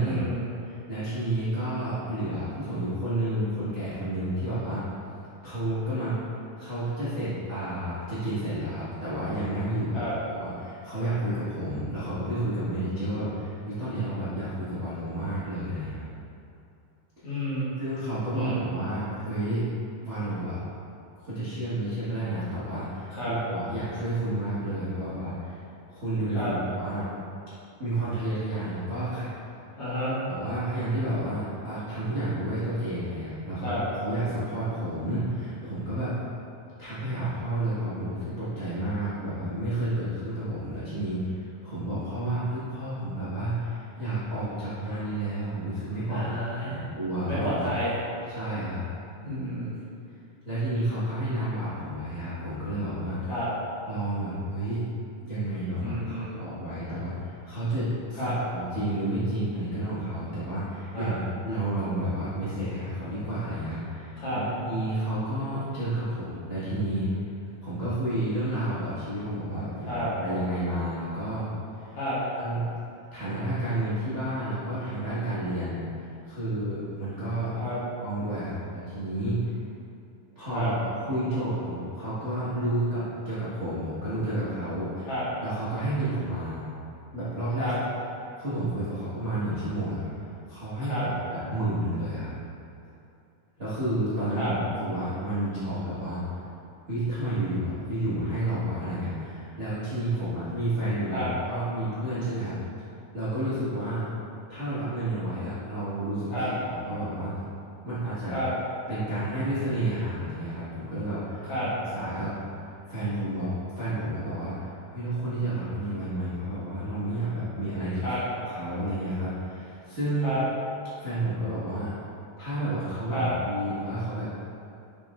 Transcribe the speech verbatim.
แล้วทีนี้ก็เหลือผู้สูงอายุคนหนึ่งคนแก่คนหนึ่งที่แบบว่าเขากำลังเขาจะเสร็จอ่าจะกินเสร็จแล้วครับแต่ว่ายังนั่งอยู่แล้วเขาบอกว่าเขาอยากคุยกับผมแล้วเขาก็ไปคุยกับเมเนเจอร์ว่าแบบเฮ้ยตอนนี้เราแบบอยากคุยกับวาโมมากเลยนะครับอืมซึ่งเขาก็บอกอืมผมว่าเฮ้ยวาโลแบบคุณจะเชื่อไม่เชื่อก็ได้นะแต่ว่าผมครับว่าอยากช่วยคุณมากเลยแบบว่าคุณดูดีแบบว่ามีความทะเยอทะยานแล้วก็ข อ่าฮะแบบว่าพยายามที่แบบว่าอ่ะทำทุกอย่างด้วยตัวเองอะไรเงี้ยครับแล้วเขาครับเขาอยากซัพพอร์ตผมผมก็แบบทักไปหาพ่อเลยเพราะผมรู้สึกตกใจมากแบบว่าไม่เคยเกิดขึ้นกับผมแล้วทีนี้ผมบอกพ่อว่าเฮ้ยพ่อผมแบบว่าอยากออกจากงานนี้แล้วผมรู้สึกไม่ปลอ่อดากลัวไม่ปลอดภัยใช่ครับอืมอืมแล้วทีนี้เขาก็ให้นามบัตรผมไว้ครับผมก็เลยแบบว่าครับลองแบบเฮ้ยยังไงแบบว่าเขาอืมอืมบอกไว้แต่ว่า เขาจะใส่ครับจริงหรือไม่จริงอันนี้ก็เรื่องของเขาแต่ว่าอย่างน้อยอ่าเราลองแบบว่าไปเสพหาเขาดีกว่าอะไรเงี้ยครับครับแล้วทีนี้เขาก็เจอกับผมแล้วทีนี้ผมก็คุยเรื่องราวต่อชีวิตของผมว่าผมครับทำอะไรยังไงมาแล้วก็ครับทั้งฐานะทางการเงินที่บ้านแล้วก็ทางด้านการเรียนคือมันก็ครับต้องด้วยครับแล้วทีนี้พอครับคุยจบผมเขาก็รู้กับเกี่ยวกับผมผมก็รู้เกี่ยวกับเขาครับแล้วเขาก็ให้เงินผมมา แบบรอบแรกครับคือผมคุยกับเขาประมาณหนึ่งชั่วโมงครับเขาให้ผมครับแบบหมื่นหนึ่งเลยครับแล้วคือตอนนั้นผมรู้สึกว่ามันช็อกแบบว่าเฮ้ยทำไมอยู่ๆแบบอยู่ๆมาให้เราวะอะไรเงี้ยแล้วทีนี้ผมอะมีแฟนอยู่แล้วก็มีเพื่อนใช่ไหมครับเราก็รู้สึกว่าถ้าเรารับเงินเอาไว้อะเรารู้สึกผิดครับเพราะแบบว่ามันอาจจะครับเป็นการให้ด้วยเสน่หาอะไรเงี้ยครับผมก็เลยแบบครับปรึกษากับแฟนผมบอกแฟนผมแล้วบอกว่า เฮ้ยเราควรที่จะรับอันนี้ไว้ไหมเพราะแบบว่าเราไม่อยากแบบมีอะไรติดครับค้างกับเขาอะไรเงี้ยครับซึ่งครับแฟนผมก็บอกว่าถ้าแบบว่าเขาหวังครับดีหรือว่าเขาแบบ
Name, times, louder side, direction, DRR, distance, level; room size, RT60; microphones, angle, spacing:
voice 1, 0.0-0.5 9.9-10.1 17.2-17.7 18.3-18.6 23.1-23.3 26.3-26.5 29.8-30.1 33.6-33.8 46.1-46.8 47.2-48.0 49.2-49.7 53.3-53.5 55.8-56.4 58.2-58.3 60.9-61.2 64.2-64.4 69.9-70.1 71.9-72.2 77.6-77.8 80.5-80.7 85.1-85.2 87.6-87.8 90.9-91.1 94.4-94.5 101.1-101.3 106.3-106.5 108.3-108.5 111.4-111.7 118.0-118.2 120.2-120.4 123.1-123.3, equal, 55° left, -10 dB, 2.0 m, -30 dB
voice 2, 0.6-4.8 5.4-6.2 6.6-10.0 10.3-16.1 17.3-17.4 17.8-19.6 20.0-20.6 21.2-25.6 25.9-27.1 27.8-29.3 30.3-36.1 36.8-46.4 46.7-47.7 48.3-48.8 50.4-53.2 53.9-54.8 55.2-67.1 67.6-71.5 71.7-72.0 72.4-72.6 73.1-77.5 78.0-79.6 80.3-85.1 85.4-86.7 87.1-87.8 88.4-90.1 90.5-91.0 91.3-92.3 93.6-96.2 96.8-102.6 103.1-104.0 104.5-107.3 107.8-108.3 108.9-111.7 111.9-112.3 112.9-118.2 118.4-120.3 121.0-122.0 122.4-124.3, right 1 dB, 60° right, -14 dB, 0.7 m, -31 dB
6.7 x 6.4 x 2.5 m, 2.6 s
omnidirectional pair, 3.9 m